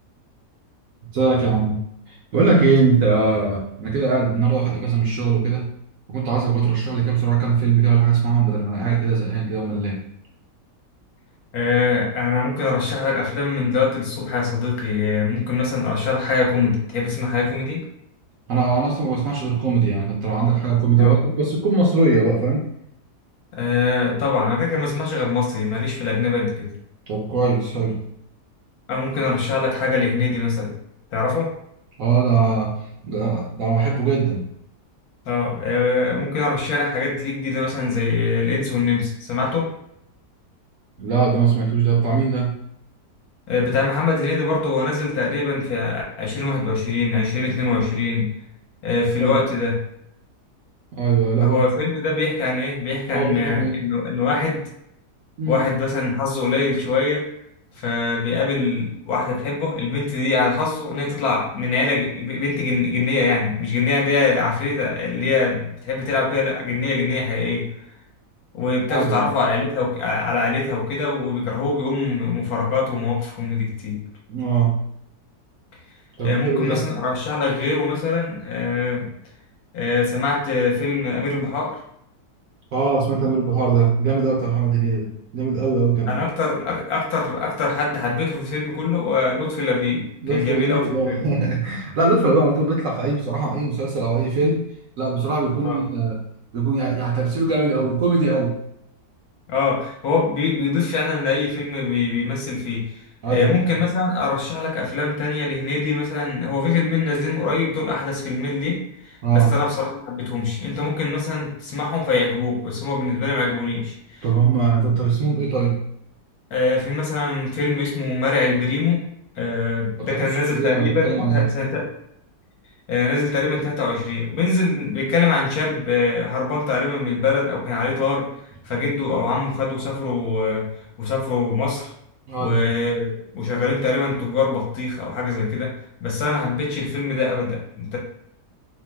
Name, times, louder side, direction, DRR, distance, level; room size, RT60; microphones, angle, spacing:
voice 1, 1.1-1.8 2.1-5.7 6.1-10.0 18.5-22.6 27.1-28.0 32.0-34.4 41.0-42.6 49.2-49.4 51.0-51.6 53.1-53.8 55.4-55.6 68.9-69.3 74.3-74.8 76.2-76.9 82.7-86.2 90.2-94.6 95.0-96.2 96.5-98.6 103.2-103.5 109.2-109.5 114.2-115.8 120.0-121.5 132.3-132.6, right 5 dB, 65° right, -2 dB, 0.9 m, -20 dB
voice 2, 11.5-17.8 21.0-21.2 23.5-26.7 28.9-30.7 31.1-31.5 35.3-39.7 43.5-48.3 48.8-49.8 51.4-54.7 55.5-57.3 57.8-67.7 68.5-74.0 76.2-79.1 79.7-81.8 86.1-91.2 95.6-95.8 99.5-102.9 103.3-114.3 116.5-119.0 119.4-121.9 122.9-128.3 128.6-130.7 131.0-131.9 132.4-135.7 136.0-138.0, left 4 dB, 70° left, -2 dB, 1.1 m, -23 dB
2.9 x 2.0 x 3.2 m, 0.73 s
omnidirectional pair, 1.8 m